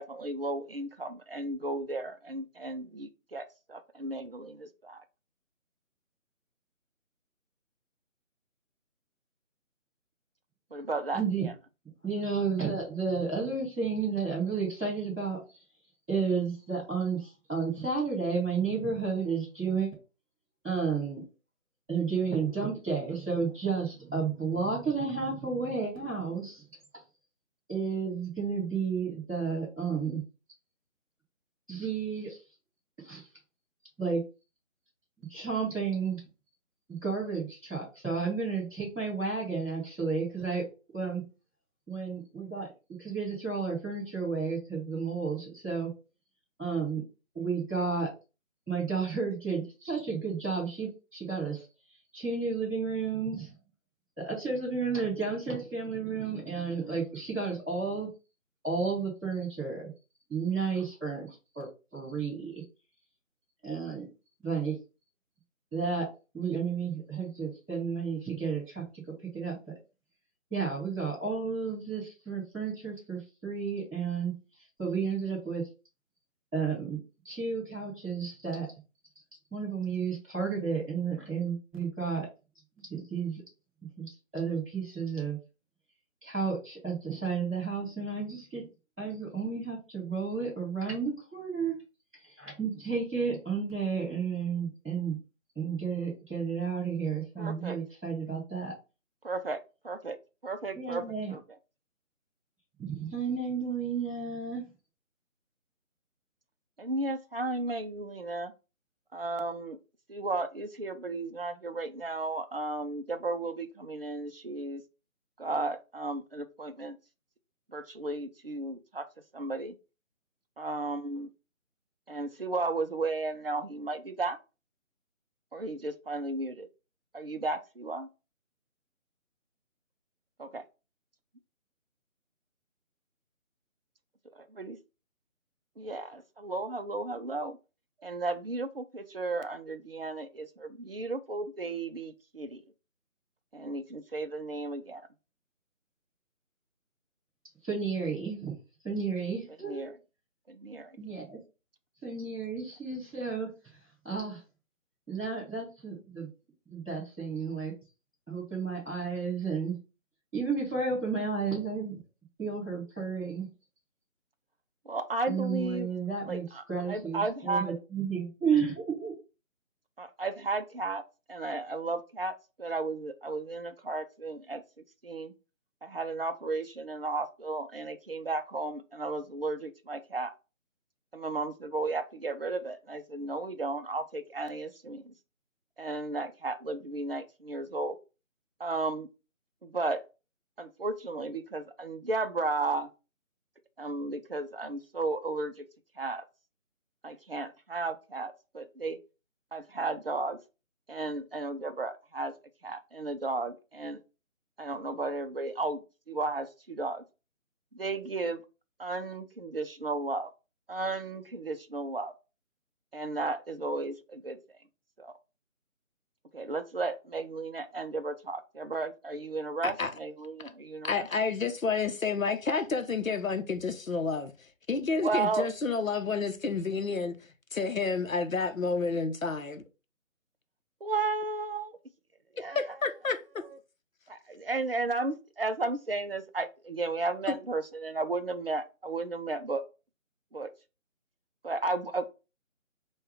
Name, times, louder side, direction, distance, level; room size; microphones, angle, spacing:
voice 1, 0.0-5.0 10.7-11.5 97.4-97.8 99.2-99.6 99.8-100.2 100.4-101.0 101.3-101.4 106.8-108.5 109.1-109.8 110.1-114.8 115.4-117.0 117.7-119.1 119.3-119.7 120.6-121.3 122.1-124.4 125.5-126.7 127.1-128.1 130.4-130.6 134.3-134.8 135.8-137.6 138.0-142.6 143.5-145.0 149.6-150.0 150.5-151.0 164.9-165.9 166.3-167.8 170.0-171.0 171.3-174.6 175.0-175.3 175.8-180.3 181.1-185.1 185.8-188.0 188.6-189.1 189.6-190.0 190.6-192.9 193.8-195.6 196.0-196.2 197.0-199.0 199.5-200.4 200.9-202.3 202.6-204.0 204.6-207.0 207.7-208.4 208.8-210.3 210.7-212.1 212.9-214.4 215.0-215.1 216.3-221.1 225.0-225.5 230.8-231.8 232.3-232.6 234.1-239.6 240.3-240.5 241.4-242.1, right 3 dB, 45° right, 0.5 m, -34 dB
voice 2, 11.1-11.5 12.0-15.4 16.1-19.9 20.6-21.2 21.9-26.6 27.7-30.2 31.7-32.4 33.0-33.3 34.0-34.2 35.2-36.2 36.9-40.6 40.9-41.2 41.9-42.7 43.0-45.9 46.6-47.0 47.3-48.1 48.7-51.6 52.1-53.5 54.2-58.1 58.6-59.9 60.3-61.7 61.9-62.6 63.6-64.1 64.4-64.7 65.7-66.1 66.3-69.0 69.3-69.6 70.5-74.3 74.8-75.6 76.5-78.7 79.5-82.3 82.8-83.4 84.0-85.4 86.2-88.7 89.0-91.7 92.2-95.2 95.5-98.7 100.7-101.4 102.8-104.6 147.6-148.5 148.8-149.9 151.0-151.4 152.0-153.5 154.0-154.4 155.1-156.3 156.6-157.7 158.3-159.7 160.3-161.9 162.4-163.5 165.3-169.1, right 5 dB, 5° right, 1.4 m, -32 dB
voice 3, 220.8-229.6 232.5-233.4 237.3-237.4, left 4 dB, 80° left, 0.7 m, -30 dB
4.8 x 2.3 x 3.4 m
figure-of-eight pair, 160°, 40 cm